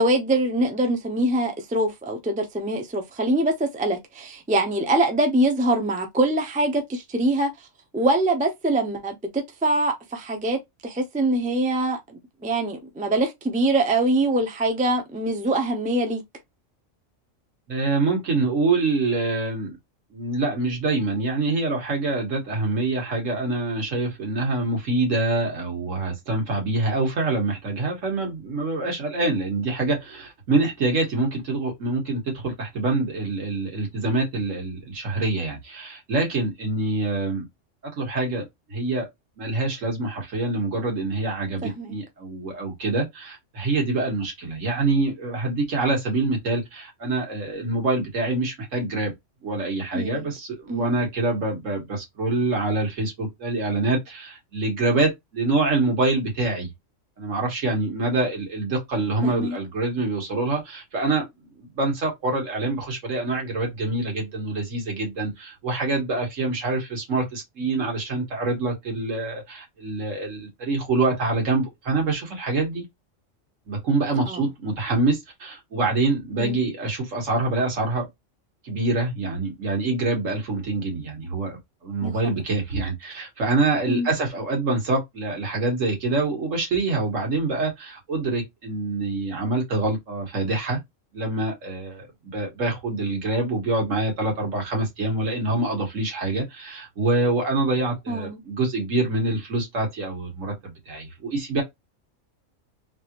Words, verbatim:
بوادر نقدر نسميها إسراف أو تقدر تسميها إسراف. خلّيني بس أسألك، يعني القلق ده بيظهر مع كل حاجة بتشتريها والّا بس لمّا بتدفع في حاجات تحس إن هي يعني مبالغ كبيرة أوي والحاجة مش ذو أهمية ليك؟ آآ ممكن نقول آمم لأ مش دايمًا، يعني هي لو حاجة ذات أهمية، حاجة أنا شايف إنها مفيدة أو هاستنفع بيها أو فعلًا محتاجها، فما ما بابقاش قلقان، لإن دي حاجة من احتياجاتي ممكن تدخ ممكن تدخل تحت بند ال ال الالتزامات ال ال الشهرية يعني. لكن إني آمم أطلب حاجة هي ما لهاش لازمة حرفيًا لمجرد إن هي عجبتني فاهماك. أو أو كده، هي دي بقى المشكلة. يعني هادّيكِ على سبيل المثال، أنا آآ الموبايل بتاعي مش محتاج جراب ولا أي حاجة، جميل. بس إمم. وأنا كده ب ب بscroll على الفيسبوك بالاقي إعلانات لجرابات لنوع الموبايل بتاعي. أنا ما أعرفش يعني مدى ال الدقة اللي هم فاهماك. الalgorithm بيوصلوا لها، فأنا بانساق ورا الإعلان، باخش بالاقي أنواع جرابات جميلة جدًا ولذيذة جدًا، وحاجات بقى فيها مش عارف smart screen علشان تعرض لك ال ال التاريخ والوقت على جنب، فأنا باشوف الحاجات دي باكون بقى آه. مبسوط، متحمّس، وبعدين إمم. باجي أشوف أسعارها بالاقي أسعارها كبيرة، يعني يعني إيه جراب بألف ومئتين جنيه يعني هو يا الموبايل خبر! بكام يعني؟ فأنا إمم. للأسف أوقات بانساق ل لحاجات زي كده وباشتريها، وبعدين بقى أُدرك إني عملت غلطة فادحة لمّا آآ ب باخد الجراب وبيقعد معايا تلاتة، أربعة، خمس أيام والاقي إن هو ما أضافليش حاجة، و وأنا ضيّعت آه. جزء كبير من الفلوس بتاعتي أو المرتب بتاعي، وقيسي بقى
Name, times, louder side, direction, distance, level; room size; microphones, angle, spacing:
voice 1, 0.0-7.5 7.9-12.0 12.4-16.2 41.6-41.9 49.9-50.3 50.7-50.9 59.2-59.6 74.3-74.4 76.4-76.6 82.0-82.1 83.9-84.1 98.1-98.4, right 1 dB, 10° right, 0.4 m, -24 dB
voice 2, 17.7-19.8 20.1-37.5 38.0-39.1 39.4-49.1 49.4-56.7 57.2-61.3 61.6-72.8 73.7-78.0 78.6-90.8 91.1-101.6, right 2 dB, 75° right, 1.8 m, -25 dB
3.5 x 2.5 x 2.8 m
omnidirectional pair, 1.3 m